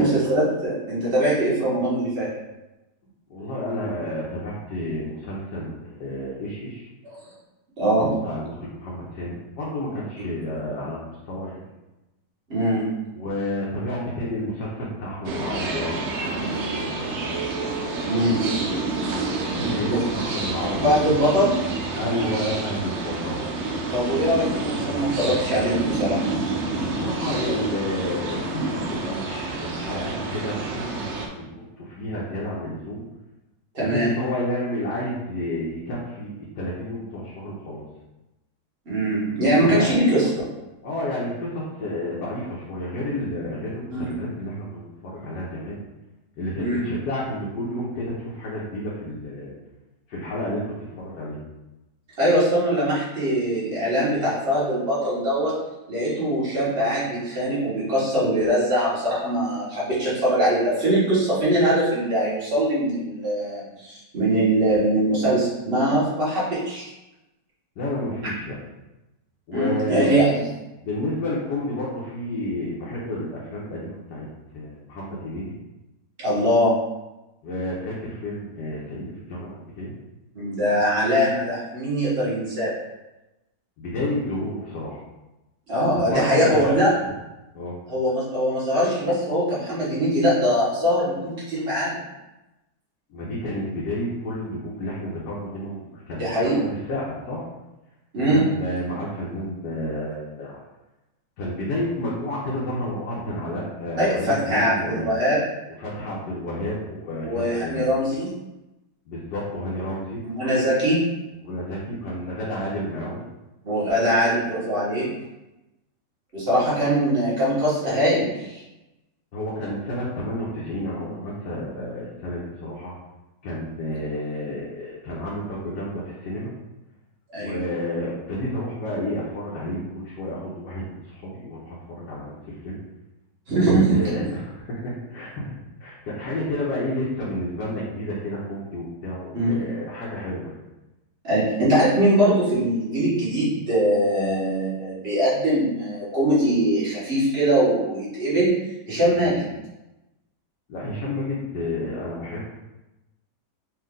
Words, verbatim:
مسلسلات انت تابعت ايه في رمضان اللي فات؟ والله انا تابعت مسلسل آه، ايش ايش اه. بتاع المخرج محمد سامي، برضه ما كانش آه، على المستوى يعني. امم. وتابعت تاني المسلسل بتاع احمد العوضي اللي هو المصري، الكبير بتاع احمد العوضي. بعد البطل. ايوه قلب البطل. طب وايه رايك في المسلسل؟ ما اتفرجتش عليه بصراحه. بصراحه هي ال- بتبقى مش مش حلقات كده، بيمطوا فيها زياده عن اللزوم، بحيث ان تمام. هو يعمل عايز يكفي ال ثلاثين يوم بتوع الشهر وخلاص. امم يعني ما كانش ليه يعني قصه. اه يعني القصص آه، ضعيفة شوية، غير ال- غير امم. المسلسلات اللي احنا كنا بنتفرج عليها زمان، اللي كانت امم. بتشجعك ان كل يوم كده تشوف حاجة جديدة في ال- في الحلقة اللي انت بتتفرج عليها. ايوه، اصل انا لمحت الاعلان بتاع فهد البطل دوت، لقيته شاب قاعد بيتخانق وبيكسر وبيرزع. بصراحه ما حبيتش اتفرج عليه. طب فين القصه؟ فين الهدف اللي هيوصل لي من ال من ال من المسلسل؟ ما ما حبيتش. لا لا مفيش لا. امم يعني هي. وبالنسبة للكوميدي برضو، في بحب الافلام القديمة بتاعت آه، محمد هنيدي. الله. آه، فاكر فيلم آه، صعيدي في الجامعة الأمريكية. ده علامه، ده مين يقدر ينساه؟ بداية ظهوره بصراحة، اه دي وبرضو حقيقه. هو لا، بحب. اه هو ما هو ما ظهرش بس هو كمحمد هنيدي، لا ده ظهر نجوم كتير معاه. ما دي كانت بداية كل النجوم اللي احنا ذكرنا منهم، دي كان حقيقه. محمد السقا صح؟ امم. وكان آه، معاه الفنان آه، كان بداية مجموعة كده ظاهرة مع بعض، كان علاء آه، ايوه، ولي فتحي الدين عبد و- الوهاب وفتحي عبد الوهاب، وكان وهاني آه، رمزي بالظبط وهاني رمزي ومنى زكي ومنى زكي، وكان غادة عادل معاهم. وغادة عادل، برافو عليك. بصراحة كان كان كاست هايل. هو كان سنة ثمانية وتسعين، أنا عمري ما أنسى آه، السنة دي بصراحة. كان آه، كان عامل ضجة جامدة في السينما، ايوه. وابتديت أروح بقى إيه أتفرج عليه كل شوية، أخد واحد من صحابي وأروح أتفرج على نفس الفيلم. وكنت كانت حاجة كده بقى ايه لسه بالنسبة لنا جديدة كده، كوميدي وبتاع مم. وحاجة حلوة يعني. أيوة. انت عارف مين برضو في الجيل الجديد آه، بيقدم آه، كوميدي خفيف كده ويتقبل؟ هشام مم. ماجد. لا هشام ماجد آه، انا بحبه.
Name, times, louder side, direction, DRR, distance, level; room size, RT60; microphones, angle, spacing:
voice 1, 0.0-2.3 7.2-7.3 7.8-8.1 12.5-12.9 18.0-18.4 19.9-20.0 20.8-21.6 23.9-26.2 33.7-34.1 38.9-40.5 43.9-44.1 46.6-46.8 52.2-55.5 55.9-66.9 69.5-70.5 76.2-76.8 80.3-82.7 85.7-87.0 87.9-92.0 96.2-96.6 98.1-98.4 104.0-105.4 107.2-108.3 110.2-111.0 113.6-115.1 116.3-118.6 127.3-127.6 133.5-134.1 139.3-139.5 141.2-148.5 148.9-149.5, right 1 dB, 35° right, -8 dB, 1.7 m, -22 dB
voice 2, 3.3-6.9 8.0-11.7 13.1-17.4 19.3-21.0 21.9-23.5 26.8-33.0 33.8-37.8 39.7-39.9 40.8-45.8 46.4-49.5 50.1-51.4 67.8-68.6 69.5-70.3 70.8-74.3 74.5-75.5 77.4-79.9 83.8-85.0 86.1-86.8 87.5-87.8 93.1-97.4 98.2-100.5 101.4-105.1 105.8-107.9 109.1-110.2 111.4-113.2 119.3-122.9 123.4-126.5 127.4-132.8 133.9-140.6 149.1-149.3 150.7-152.4, left 1 dB, 80° left, -6 dB, 1.5 m, -30 dB
sound 1, 15.2-31.3, right 3 dB, 70° right, 0.6 m, -28 dB
4.5 x 2.7 x 3.7 m, 1.0 s
omnidirectional pair, 1.9 m